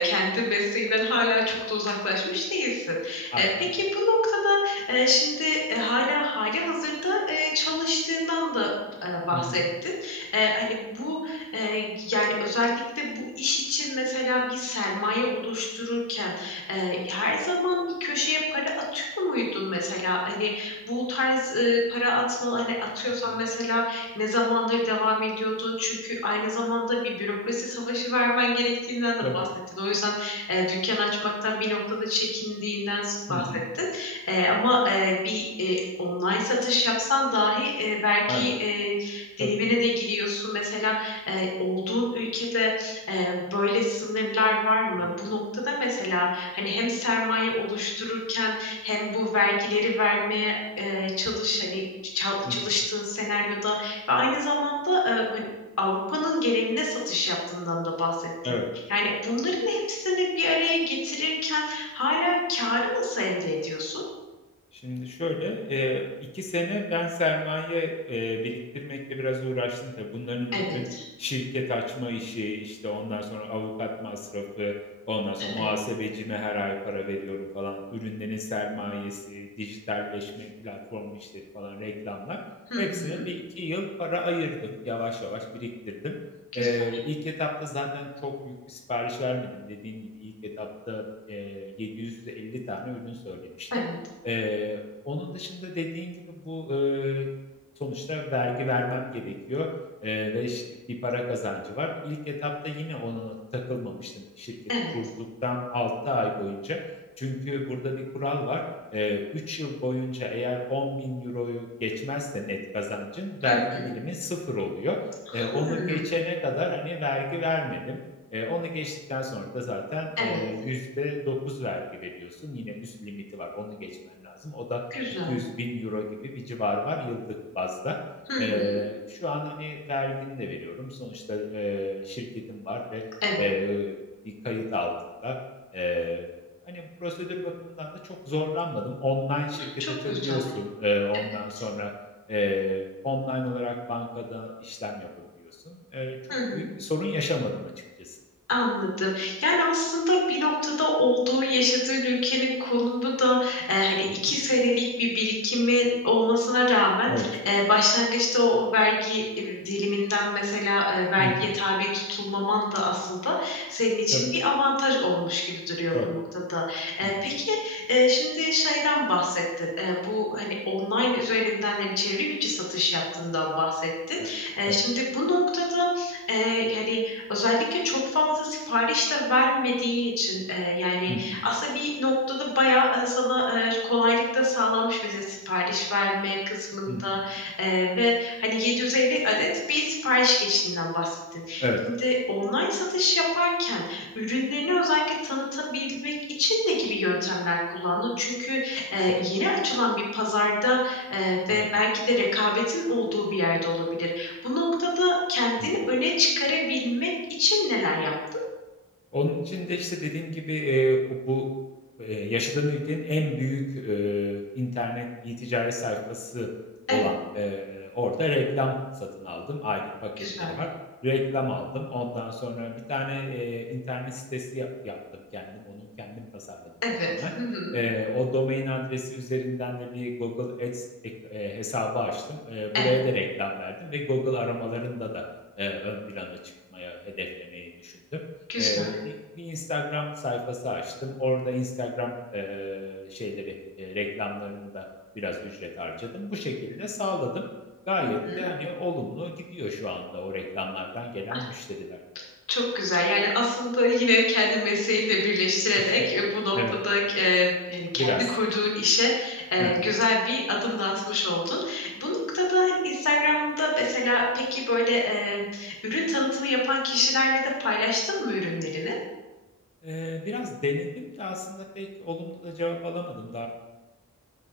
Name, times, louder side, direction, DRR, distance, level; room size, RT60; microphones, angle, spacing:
voice 1, 0.0-8.7 9.0-29.4 29.8-33.4 33.7-51.8 52.1-55.5 55.8-58.3 58.9-64.0 70.5-71.0 75.4-75.7 82.7-83.3 86.5-86.7 93.7-94.0 104.7-105.0 113.4-113.9 115.5-116.0 120.2-120.4 124.9-125.4 128.3-128.8 133.2-133.5 139.8-140.4 146.3-146.7 148.5-157.1 157.5-166.2 166.5-191.6 192.0-207.1 207.4-208.4 216.9-217.0 220.2-220.6 226.8-227.1 227.4-227.8 232.7-232.9 238.5-238.9 248.0-248.4 251.3-251.4 252.5-256.6 256.8-269.0, left 2 dB, 65° left, -1 dB, 2.1 m, -25 dB
voice 2, 9.3-9.7 23.3-23.4 29.2-29.4 33.3-33.7 38.3-38.5 39.4-39.5 45.0-45.1 52.4-52.8 58.4-58.7 64.8-66.1 66.3-70.9 71.2-74.8 75.1-82.4 82.8-86.1 86.5-93.7 94.2-97.3 97.8-99.7 100.0-104.6 104.9-106.8 107.2-108.6 108.9-115.0 115.3-118.0 118.3-124.8 125.3-128.0 128.4-133.0 133.4-134.0 134.2-135.4 135.7-136.3 136.6-138.0 138.3-141.9 142.3-145.1 145.4-146.2 146.5-147.7 148.0-148.2 157.1-157.3 161.2-161.5 164.1-164.2 165.9-166.1 167.0-167.1 174.2-174.3 174.7-174.8 181.1-181.5 186.9-187.3 191.6-191.8 201.5-201.7 205.6-205.7 209.1-211.5 212.0-216.5 216.9-220.7 221.0-226.6 227.0-227.3 227.7-235.2 235.6-238.2 238.6-244.8 245.1-247.4 247.9-252.0 255.8-255.9 256.5-256.7 258.0-258.2 259.6-259.7 269.8-273.5, left 2 dB, 30° left, 3 dB, 0.9 m, -31 dB
6.9 x 6.7 x 4.5 m, 1.1 s
head